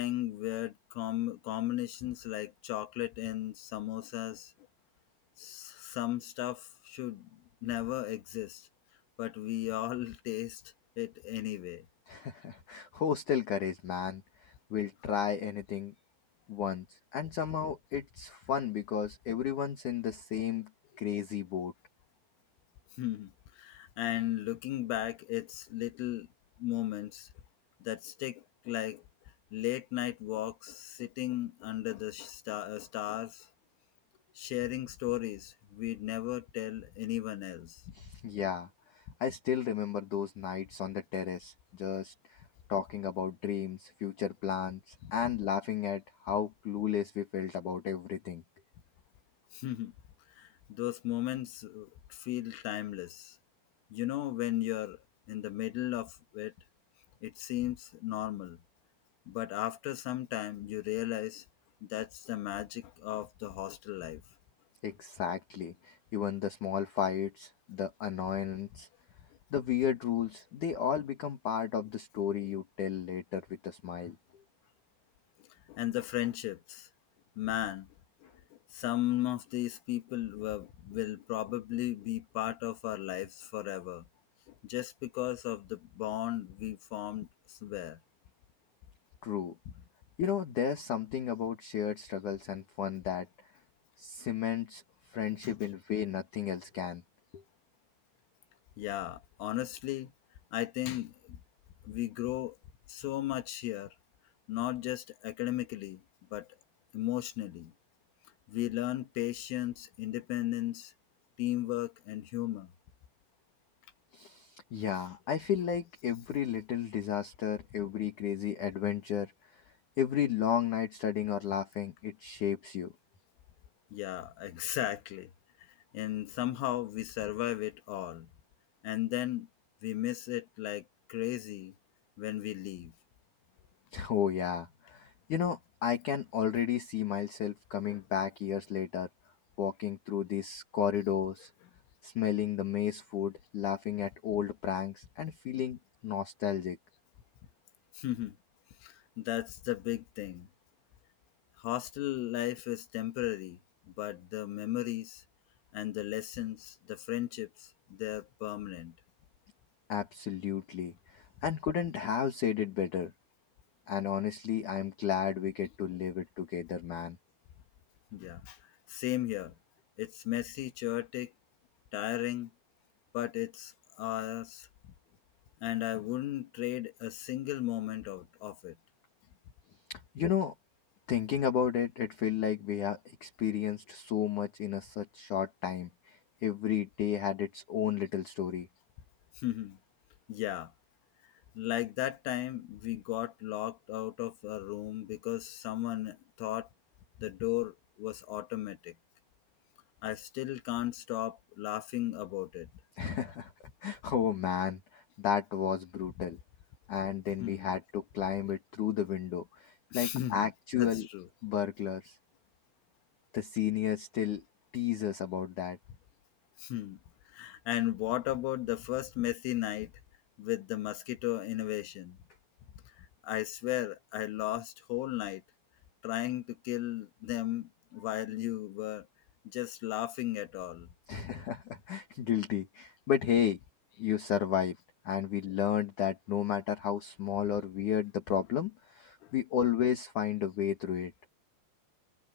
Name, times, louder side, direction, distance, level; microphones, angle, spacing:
voice 1, 0.0-4.5 5.4-8.7 9.2-10.6 11.0-11.9 23.0-26.3 26.6-27.3 27.8-29.0 29.5-33.5 34.4-37.9 45.0-45.1 49.5-49.9 50.3-53.4 53.9-55.0 55.3-56.5 57.2-58.6 59.3-61.5 61.8-64.2 75.7-76.9 77.4-77.9 78.7-84.1 84.5-88.0 89.7-89.8 95.4-95.7 98.8-100.1 100.5-101.4 101.9-102.6 102.9-104.0 104.5-106.0 106.3-106.5 106.9-107.7 108.5-110.9 111.4-112.7 114.9-115.1 115.6-115.7 123.9-125.3 125.6-125.7 125.9-128.3 128.8-129.5 129.8-130.8 131.1-131.8 132.2-132.9 137.9-138.0 148.0-148.4 148.8-150.5 151.6-153.6 154.0-155.2 155.7-158.9 168.1-168.6 168.9-169.5 170.0-171.3 171.9-172.5 173.1-174.9 175.6-178.8 189.4-189.8 190.3-190.7 191.6-196.7 197.2-199.0 200.0-202.7 207.4-207.8 209.9-211.3 216.6-217.0 217.3-219.9 220.4-222.2 222.9-225.4 226.0-229.1 229.5-230.9 239.2-239.3 239.6-239.8, left 15 dB, 75° left, 3.7 m, -35 dB
voice 2, 12.1-14.2 14.7-15.9 16.5-20.7 21.0-21.7 37.9-38.7 39.2-42.1 42.7-48.4 64.8-68.9 69.5-74.2 89.2-89.6 90.2-93.3 94.0-94.8 95.1-97.0 114.1-119.3 120.0-122.9 133.9-139.1 139.6-141.5 142.0-146.8 159.9-163.1 163.9-167.2 179.9-180.5 181.1-188.7 203.0-203.5 203.8-206.4 206.9-211.1 211.4-212.2 213.3-214.4 214.7-215.8 231.1-233.6 234.0-234.8 235.0-241.1, left 9 dB, 60° left, 2.3 m, -33 dB
omnidirectional pair, 5.9 m